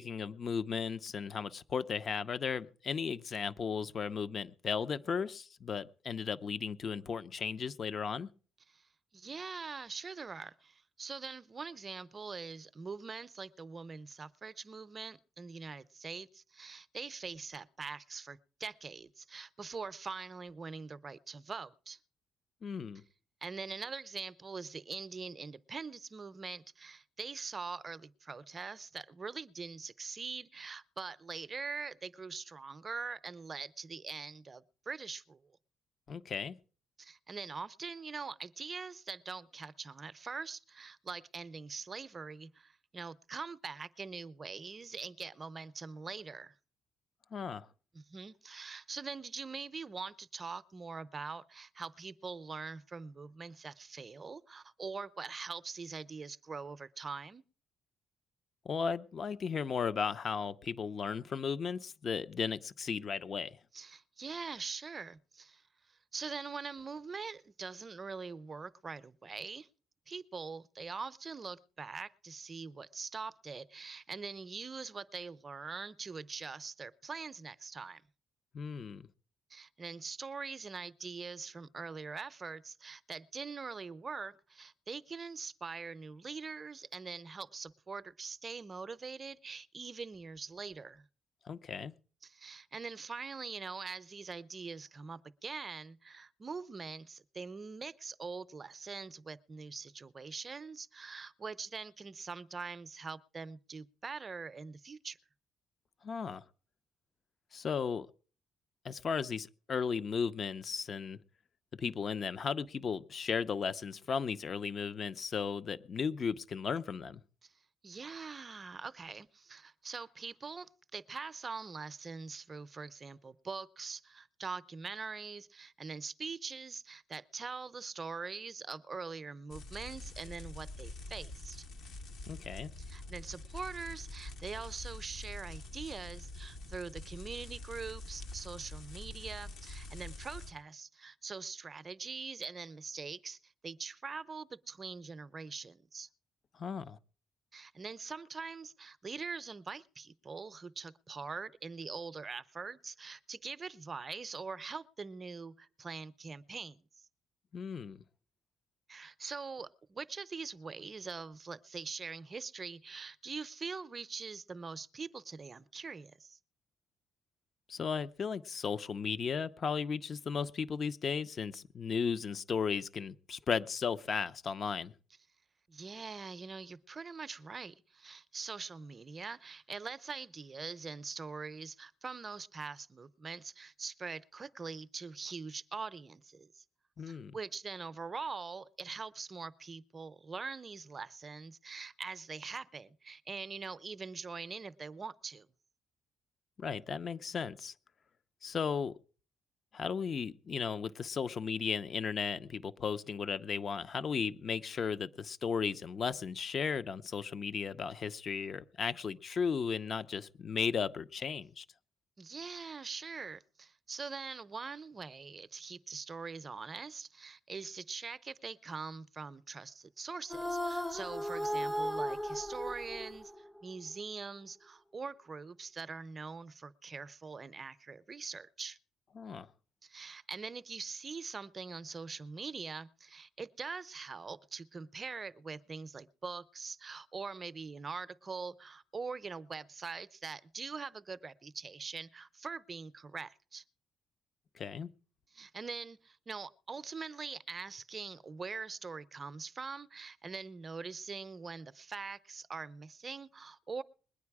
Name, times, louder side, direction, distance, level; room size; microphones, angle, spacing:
voice 1, 0.0-8.3 22.6-23.0 36.1-36.6 47.3-47.7 58.6-63.6 78.5-79.1 91.5-91.9 106.0-106.4 107.5-108.1 108.8-111.2 111.7-117.2 132.3-132.7 146.6-147.0 157.5-158.0 167.7-174.9 187.0-187.4 196.6-197.7 198.4-198.9 199.7-211.7 229.2-229.5 244.6-244.9, left 6 dB, 50° left, 0.7 m, -35 dB
voice 2, 9.1-22.0 23.4-35.5 37.0-46.5 47.9-57.4 63.7-65.6 66.1-69.7 70.1-78.0 79.5-91.1 92.2-105.2 117.4-117.5 117.8-131.6 132.8-146.1 147.5-156.8 158.9-166.4 175.7-186.6 187.0-195.5 212.2-228.8 229.8-243.6 245.3-253.8, right 4 dB, 35° right, 0.7 m, -43 dB
Ambiance Fire Bushes Loop Stereo, 129.5-140.5, left 2 dB, 80° left, 1.7 m, -46 dB
sound 1, 220.3-223.7, equal, 5° left, 0.7 m, -36 dB
21.5 x 9.5 x 4.8 m
cardioid pair, 90°, 0 cm